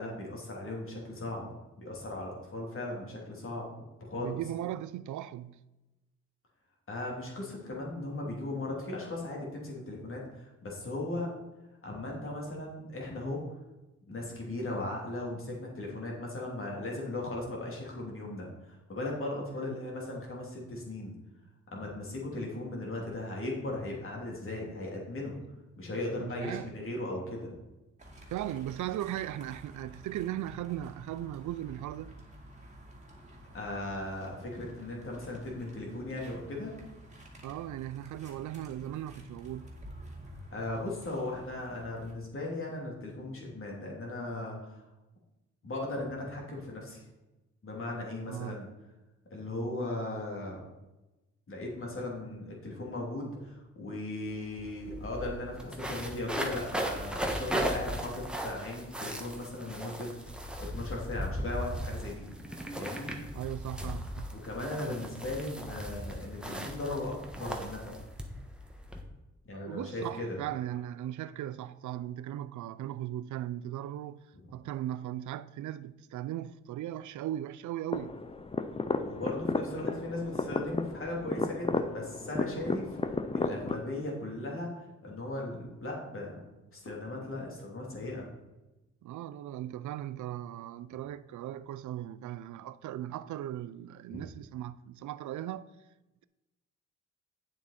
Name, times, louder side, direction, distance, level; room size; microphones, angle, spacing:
voice 1, 0.0-4.4 6.9-11.3 11.8-13.4 14.1-21.1 21.7-25.4 25.8-27.5 33.5-36.7 40.5-44.8 45.6-47.0 47.6-48.7 49.3-50.6 51.5-60.1 60.6-62.2 62.7-63.1 64.3-68.0 69.4-70.4 79.0-83.0 83.3-84.7 85.0-86.4 86.7-88.3 94.1-94.2, left 2 dB, 45° left, 3.0 m, -37 dB
voice 2, 4.1-5.6 19.5-19.8 26.2-26.7 28.3-32.1 37.4-39.7 48.3-48.6 63.3-64.4 69.5-74.2 74.5-78.2 82.5-82.6 89.0-95.7, right 12 dB, 85° right, 0.4 m, -38 dB
sound 1, 28.0-42.1, right 1 dB, 25° right, 2.2 m, -50 dB
sound 2, 54.3-54.4 54.6-69.0, equal, 5° right, 1.3 m, -37 dB
sound 3, 77.9-83.8, left 3 dB, 20° left, 0.6 m, -33 dB
8.7 x 7.1 x 4.3 m
cardioid pair, 85°, 29 cm